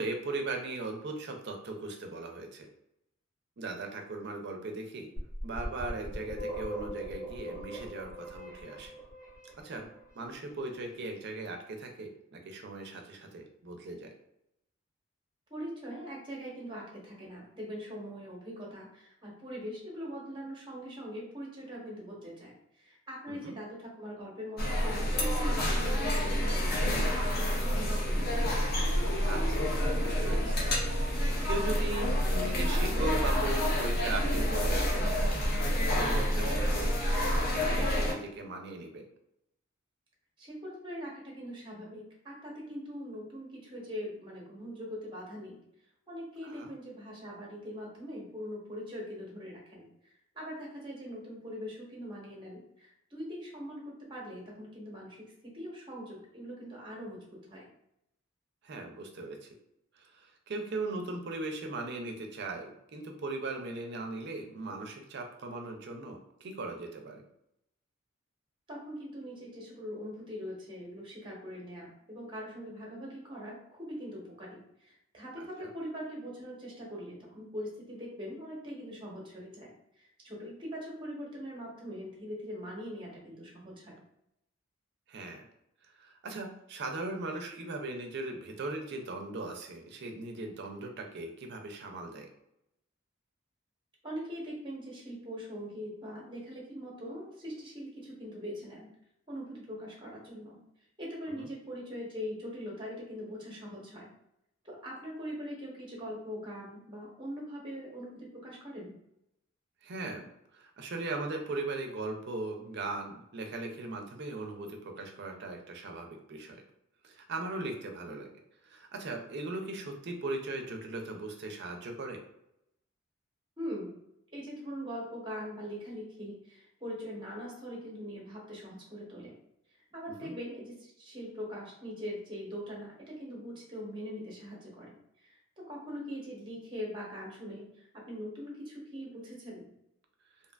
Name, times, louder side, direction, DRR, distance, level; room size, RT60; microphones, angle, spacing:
voice 1, 0.0-2.7 3.6-5.1 5.4-8.9 9.6-9.9 10.2-14.1 23.3-23.6 29.3-29.7 30.0-30.6 31.0-37.0 37.5-39.0 46.4-46.7 58.6-59.5 60.0-67.2 75.6-75.7 85.1-85.4 86.0-92.3 101.4-101.5 109.8-110.3 110.5-116.6 117.0-118.3 118.6-122.2 130.2-130.3, right 2 dB, 55° right, 4 dB, 0.4 m, -38 dB
sound 1, 5.2-10.0, right 1 dB, 15° left, 0.9 m, -40 dB
voice 2, 15.5-28.3 40.4-45.6 46.1-57.7 68.7-79.7 80.0-84.0 94.0-98.9 99.3-100.6 101.0-104.1 104.6-108.9 123.6-123.9 124.3-129.3 129.9-135.0 135.2-139.7, equal, 25° right, -3 dB, 0.8 m, -42 dB
sound 2, 24.6-38.1, equal, 45° left, 0.5 m, -28 dB
2.6 x 2.3 x 2.2 m, 0.80 s
head